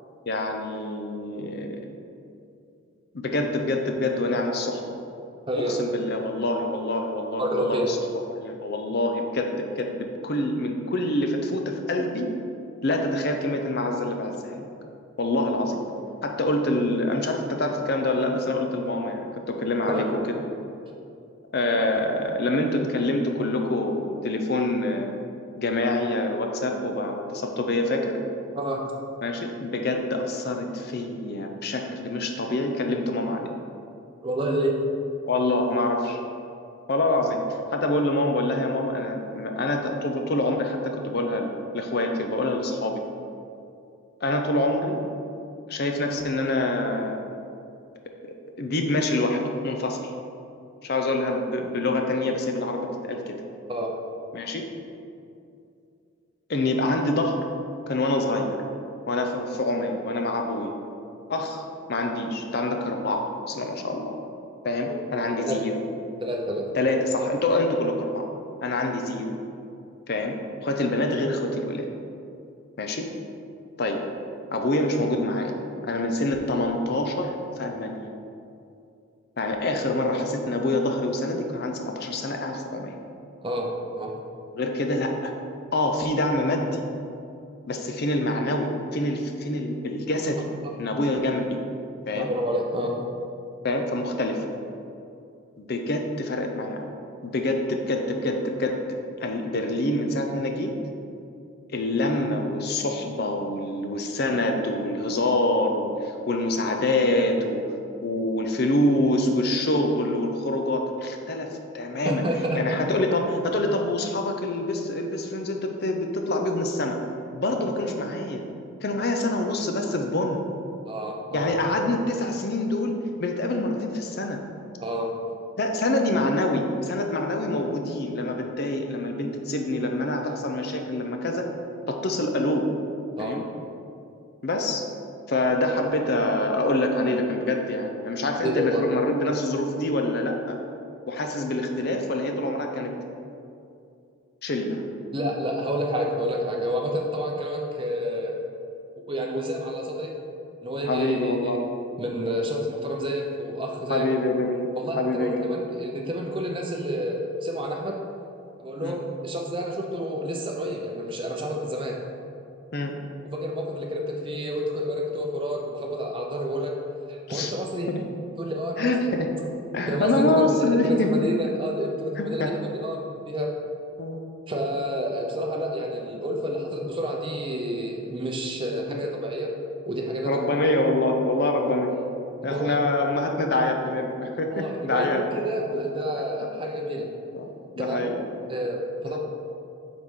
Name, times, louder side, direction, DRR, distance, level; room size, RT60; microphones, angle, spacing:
voice 1, 0.3-1.8 3.1-5.0 5.6-8.0 8.3-12.3 12.8-14.6 15.2-15.8 16.2-20.4 21.5-25.2 25.6-28.2 29.2-33.5 35.2-36.2 36.9-37.4 37.7-41.5 41.7-43.0 44.2-45.0 45.7-47.2 48.6-50.0 50.8-53.4 54.3-54.7 56.5-57.5 57.9-58.6 59.1-60.7 61.3-61.6 61.9-64.1 64.6-65.7 66.7-68.3 68.6-69.4 70.1-71.9 72.8-73.1 73.8-74.0 74.5-75.5 75.8-78.1 79.4-82.9 84.5-85.3 85.7-86.8 87.7-90.5 90.8-91.6 92.1-92.3 93.6-94.4 95.6-96.9 97.2-98.8 99.2-100.8 101.7-105.9 106.3-107.6 108.0-112.3 112.5-117.0 117.3-118.4 118.8-120.4 121.3-124.4 125.6-131.5 131.8-132.7 133.2-133.4 134.4-134.9 135.3-140.6 141.1-142.9 144.4-144.8 150.8-151.6 153.9-154.7 155.0-155.6 158.8-159.0 162.7-162.9 167.3-167.5 167.9-168.0 168.8-169.3 169.7-171.3 172.2-172.5 174.0-174.2 178.9-179.0 180.3-182.0 182.4-185.3 185.7-185.8 187.3-187.4 187.8-188.2 189.1-189.2, left 2 dB, 50° left, 4 dB, 0.6 m, -26 dB
voice 2, 7.4-7.8 19.9-20.1 28.6-28.8 34.2-34.7 53.7-53.9 64.9-65.0 65.4-65.6 66.2-66.7 83.4-84.1 92.2-93.0 111.9-112.6 120.8-121.5 124.8-125.1 133.2-133.4 138.4-138.8 145.1-148.3 149.1-150.1 150.6-151.4 152.0-154.1 154.7-157.9 158.6-162.0 163.3-166.7 167.1-167.9 168.4-169.2 169.9-170.4 170.8-173.5 174.5-179.5 179.9-180.5 182.4-182.8 184.5-187.1 187.8-188.1 188.5-189.2, equal, 25° right, 1 dB, 0.6 m, -29 dB
7.6 x 4.1 x 3.7 m, 2.5 s
head